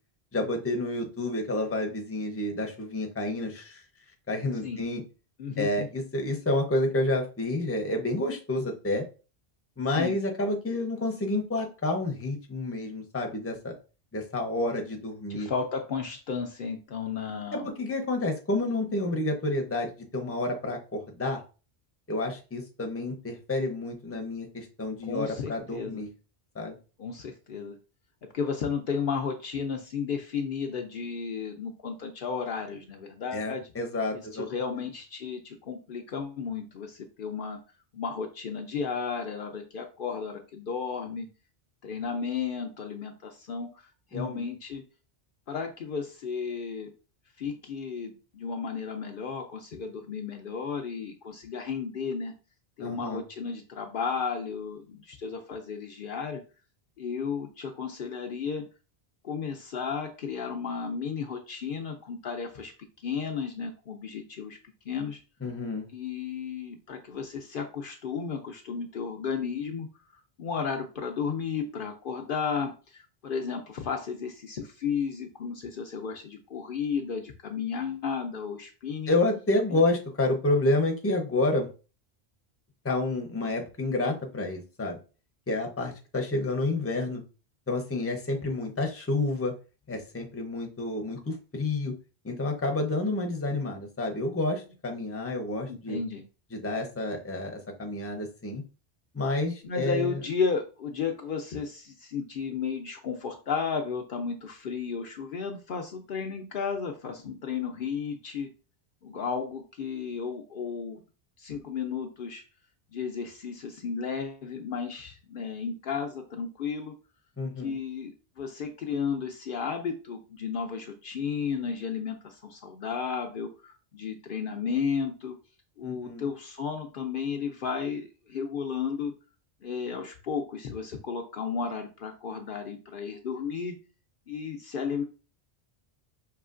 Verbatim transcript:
Já botei no YouTube aquela vibezinha de da chuvinha caindo, caindo Sim. assim. É, isso isso é uma coisa que eu já fiz, é é bem gostoso até, Sim. mas acaba que eu não consigo emplacar um ritmo mesmo, sabe, dessa dessa hora de Te dormir. falta constância então É na porque o que acontece, como eu não tenho obrigatoriedade de ter uma hora para acordar, eu acho que isso também interfere muito na minha questão de com hora para certeza, dormir, sabe. com certeza. É porque você não tem uma rotina, assim, definida de no contante a horários, não é É, verdade? exato, Isso exato. realmente te te complica muito, você ter uma uma rotina diária, a hora que acorda, a hora que dorme, treinamento, alimentação, Uhum. realmente para que você fique de uma maneira melhor, consiga dormir melhor e consiga render, né, ter uma Aham. rotina de trabalho, dos teus afazeres diários, eu te aconselharia começar a criar uma mini rotina com tarefas pequenas, né, com objetivos pequenos, Uhum. e para que você se acostume, acostume o teu organismo, um horário para dormir, para acordar. Por exemplo, faça exercício físico, não sei se você gosta de corrida, de caminhada ou spinning. Eu até E gosto, cara, o problema é que agora tá um uma época ingrata para isso, sabe, que é a parte que tá chegando o inverno. Então, assim, é sempre muita chuva, é sempre muito muito frio, então acaba dando uma desanimada, sabe. Eu gosto de caminhar, eu gosto de entendi. de dar essa, eh, essa caminhada, assim, mas, Mas aí o eh dia o dia que você se sentir meio desconfortável, ou tá muito frio ou chovendo, faça o treino em casa, faça um treino HIIT, algo que ou ou cinco minutos de exercício, assim, leve, mas, né, em casa, tranquilo, uhum, que você criando esse hábito de novas rotinas, de alimentação saudável, de treinamento, o uhum, teu sono também ele vai regulando, eh, aos poucos. Se você colocar um horário para acordar e para ir dormir, e se alimentar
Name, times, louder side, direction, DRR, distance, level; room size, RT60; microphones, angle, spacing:
voice 1, 0.3-3.8 4.3-5.0 5.6-9.0 9.8-13.7 14.1-15.5 17.5-21.4 22.1-26.1 26.5-26.8 33.3-34.9 44.1-44.5 52.8-53.2 65.4-65.9 79.1-81.7 82.8-85.0 85.5-87.2 87.7-89.5 89.9-91.9 92.2-96.0 96.5-98.6 99.1-100.2 117.4-117.8 125.8-126.2, left 2 dB, 15° left, 3 dB, 0.7 m, -29 dB
voice 2, 5.4-5.9 10.0-10.1 15.3-17.7 25.0-26.0 27.0-27.8 28.3-33.7 34.3-37.6 37.9-41.3 41.8-44.8 45.5-46.9 47.4-52.3 52.8-56.4 57.0-58.6 59.2-62.7 63.0-64.6 64.9-65.2 65.9-69.9 70.4-79.1 79.7-79.8 95.7-96.2 99.6-108.5 109.0-111.0 111.4-112.4 112.9-117.0 117.6-125.3 125.8-129.1 129.6-133.8 134.3-135.0, left 6 dB, 60° left, 4 dB, 0.7 m, -33 dB
5.6 x 3.0 x 2.5 m, 0.34 s
omnidirectional pair, 1.1 m